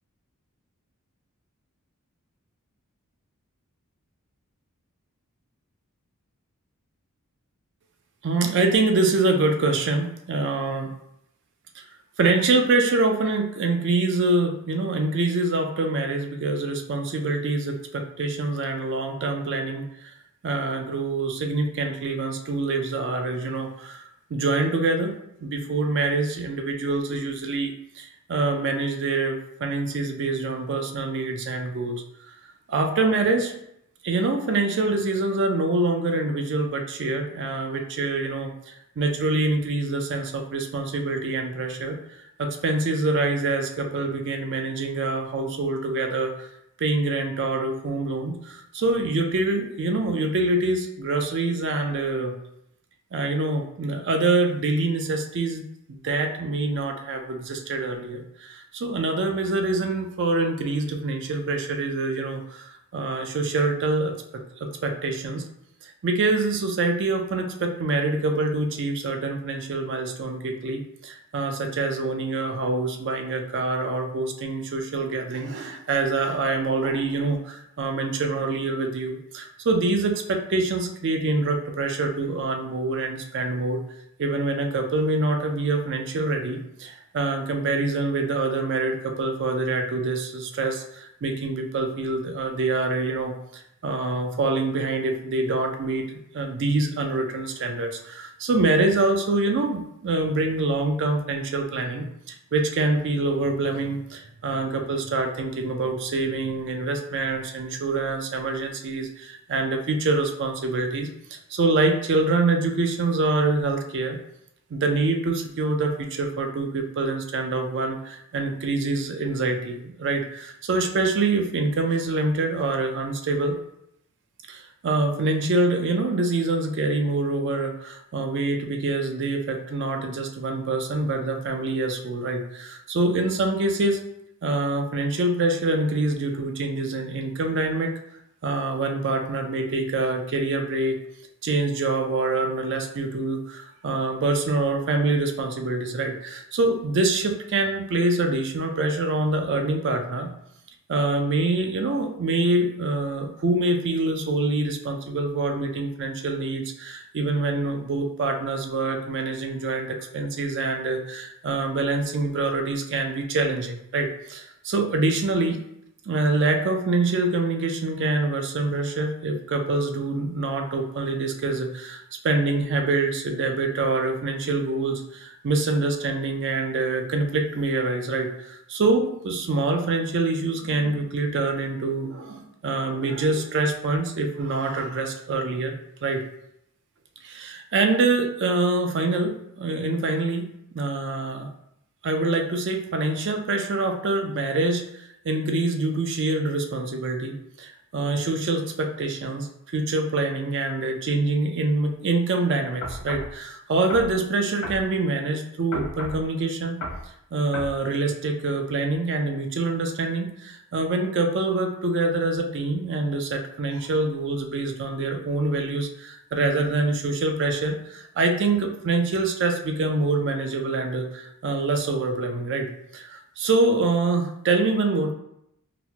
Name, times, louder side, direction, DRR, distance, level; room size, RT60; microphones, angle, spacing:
voice 1, 8.2-10.9 11.8-11.9 12.2-20.1 20.4-24.0 24.3-25.1 25.4-32.0 32.7-33.5 34.0-46.5 46.8-52.4 53.1-55.6 55.9-65.5 65.8-83.8 84.2-114.2 114.7-123.6 124.5-134.0 134.4-137.9 138.4-141.0 141.4-150.3 150.9-165.6 166.1-186.2 187.2-191.5 192.0-206.8 207.3-225.1, right 3 dB, 55° right, 4 dB, 0.4 m, -25 dB
sound 1, 202.8-203.3 203.9-204.1 204.6-204.8 205.7-206.2 206.8-207.0 207.5-207.7, left 1 dB, 80° left, 0.9 m, -33 dB
4.0 x 2.1 x 2.8 m, 0.77 s
head